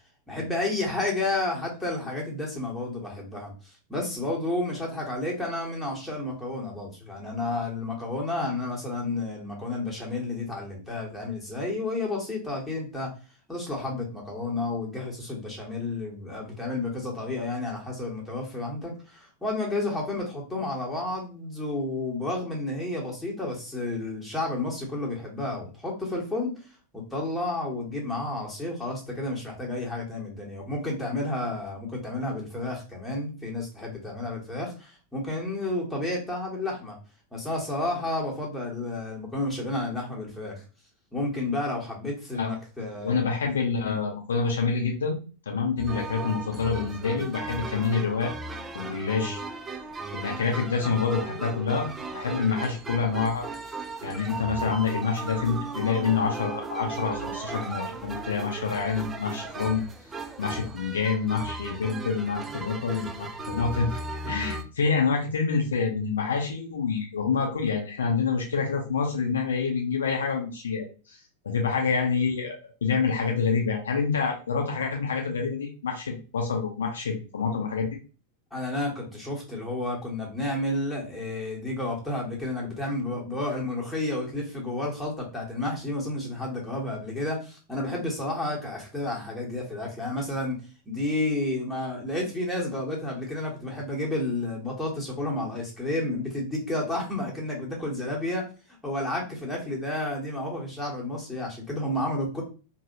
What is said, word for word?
باحب أي حاجة حتى الحاجات الدسمة برضه باحبها، بس برضه مش هاضحك عليك أنا من عشاق المكرونة برضه، يعني أنا المكرونة أنا مثلًا المكرونة البشاميل دي اتعلمتها بتتعمل إزاي، وهي بسيطة أكيد أنت هتسلق حبة مكرونة وتجهز صوص البشاميل بيبقى بيتعمل بكذا طريقة يعني على حسب المتوفر عندك، وبعد ما تجهزهم حرفيًا بتحطهم على بعض، وبرغم إن هي بسيطة بس الشعب المصري كله بيحبها، وتحط في الفرن وتطلّع وتجيب معاها عصير خلاص أنت كده مش محتاج أي حاجة تانية من الدنيا، وممكن تعملها ممكن تعملها بالفراخ كمان، في ناس بتحب تعملها بالفراخ، ممكن الطبيعي بتاعها باللحمة، بس أنا الصراحة بافضّل ال المكرونة بالبشاميل عن اللحمة بالفراخ. ممكن بقى لو حبيت أنا إنك ت وأنا باحب المكرونة بشاميل جدًا تمام، دي من الأكلات المفضلة بالنسبة لي، باحب كمان الرقاق والجلاش والأكلات الدسمة برضه باحبها كلها، باحب المحاشي بكل أنواعها، يعني أنت مثلًا عندك المحشي ده فيه تلاقي منه عشرة عشرة خمستاشر نوع، ممكن تلاقي محشي ورق عنب، محشي كرنب، محشي بتنجان، محشي فلفل، محشي بصل، طماطم، في أنواع كتير من الف من المحاشي وهُم كل يعني إحنا عندنا مشكلة كده في مصر إن إحنا إيه بنجيب أي حاجة ونمشيها. فتبقى حاجة يعني إيه بنعمل حاجات غريبة يعني، هل أنت جربت حاجات من الحاجات الغريبة دي؟ محشي البصل ومحشي الطماطم والحاجات دي؟ أنا أنا كنت شُفت اللي هو كنا بنعمل آآ دي جربتها قبل كده، إنك بتعمل ب بورق الملوخية وتلِف جواه الخلطة بتاعة المحشي دي، ما أظنش إن حد جربها قبل كده، أنا باحب الصراحة ك أخترع حاجات جديدة في الأكل، يعني مثلًا دي ما لقيت في ناس جربتها قبل كده، أنا كنت باحب أجيب البطاطس وآكلها مع الآيس كريم، بتدّيك كده طعم أكنك بتاكل زلابية، هو العك في الأكل ده دي معروفة في الشعب المصري، عشان كده هم عملوا الك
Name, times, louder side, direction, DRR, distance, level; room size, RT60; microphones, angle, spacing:
voice 1, 0.3-13.1 13.5-26.5 26.9-37.0 37.3-40.6 41.1-43.3 43.8-44.0 64.2-64.3 78.5-90.6 90.8-98.4 98.8-102.4, left 2 dB, 5° left, -3 dB, 1.3 m, -31 dB
voice 2, 43.0-45.2 45.5-48.3 48.7-49.4 50.1-53.5 54.0-59.8 60.4-63.9 64.3-71.2 71.4-78.0, left 5 dB, 65° left, 2 dB, 0.6 m, -27 dB
sound 1, 45.8-64.6, right 3 dB, 15° right, 0.4 m, -37 dB
3.3 x 2.2 x 2.7 m, 0.34 s
figure-of-eight pair, 90°, 0 cm